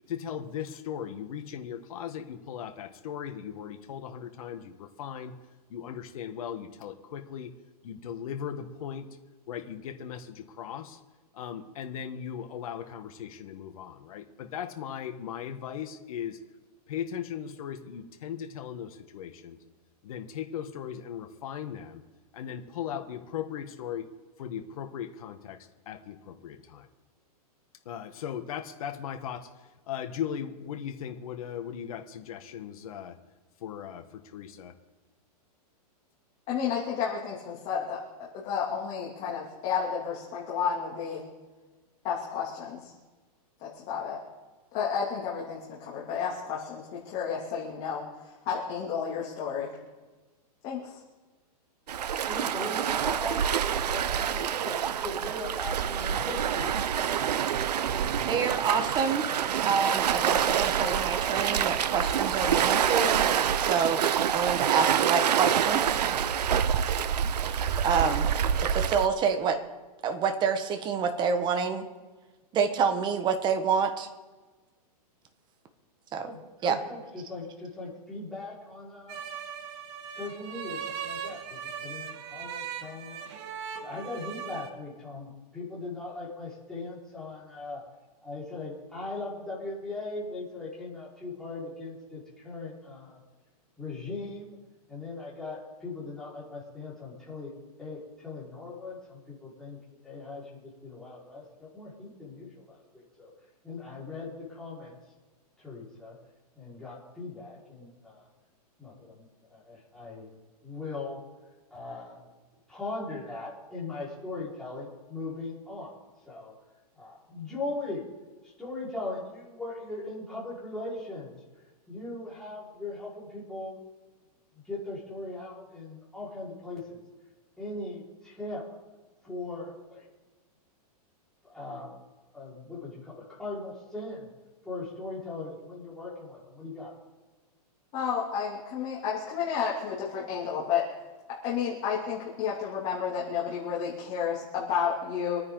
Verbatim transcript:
to tell this story. You reach into your closet, you pull out that story that you've already told a hundred times, you've refined, you understand well, you tell it quickly, you deliver the point, right? You get the message across, um, and then you allow the conversation to move on, right? But that's my, my advice is pay attention to the stories that you tend to tell in those situations, then take those stories and refine them, and then pull out the appropriate story for the appropriate context at the appropriate time. Uh, so that's that's my thoughts. Uh, Julie, what do you think? What uh, what do you got suggestions uh, for uh, for Teresa? I mean, I think everything's been said. The, the only kind of additive or sprinkle on would be ask questions. That's about it. But I think everything's been covered. But ask questions. Be curious so you know how to angle your story. Thanks. They are awesome. Um, I've been told for my training that questions are the answer, so learn to ask the right questions. Um, to facilitate what what they're seeking, what they're wanting. They tell me what they want. So yeah. Just like just like feedback on uh, social media or something like that. Put in the comments, Tom. I got heat last week, Tom. People did not like my stance on. Uh, I said I, I love the W N B A. They said I came out too hard against its current uh, regime, and then I got people did not like my stance on Tilly a, Tilly Norwood. Some people think A I should just be the Wild West. I got more heat than usual last week. So, and I read the comments, Teresa, and got feedback. And uh, not that I'm, I, I will uh, ponder that in my storytelling moving on. So. Julie, storytelling, you work, you're in public relations. You have, you're helping people get their story out in all kinds of places. Any tip for, like, uh, uh, what would you call it, a cardinal sin for a storyteller when you're working with them? What do you got? Well, I'm coming, I was coming at it from a different angle, but I mean, I think you have to remember that nobody really cares about you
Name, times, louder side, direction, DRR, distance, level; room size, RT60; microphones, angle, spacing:
voice 1, 0.1-5.3 5.7-7.5 7.8-9.1 9.5-11.0 11.3-16.4 16.9-19.6 20.0-22.0 22.3-24.1 24.4-25.6 25.8-26.9 27.8-29.5 29.9-33.2 33.6-34.7, left 9 dB, 60° left, 5 dB, 1.4 m, -38 dB
voice 2, 36.5-41.2 42.0-42.9 43.6-44.2 44.7-49.7 50.6-51.0 137.9-140.8 141.3-145.4, left 7 dB, 35° left, -5 dB, 2.7 m, -31 dB
Waves surf, 51.9-69.1, right 8 dB, 85° right, 0.8 m, -27 dB
voice 3, 52.2-56.8 76.2-79.2 80.1-83.3 83.8-87.8 88.2-93.2 93.8-94.6 94.9-97.5 97.8-99.8 100.0-103.3 103.6-105.0 105.6-106.1 106.5-108.3 108.8-109.2 109.5-110.3 110.6-111.2 111.7-112.3 112.7-115.9 116.2-116.5 117.0-118.0 118.4-121.3 121.9-123.8 124.6-127.0 127.6-128.6 129.2-130.0 131.5-131.9 132.3-134.3 134.6-136.9, left 2 dB, 5° left, -9 dB, 4.7 m, -39 dB
voice 4, 58.2-59.3 59.6-63.2 63.6-64.0 64.3-65.9 67.4-68.3 68.6-69.6 70.0-71.8 72.5-74.1 76.1-76.3 76.6-76.8, right 6 dB, 20° right, 7 dB, 1.4 m, -27 dB
sound 1, 79.1-84.7, right 7 dB, 45° right, 1.6 m, -39 dB
26.0 x 9.6 x 3.9 m, 1.3 s
hypercardioid pair, 150°, 20 cm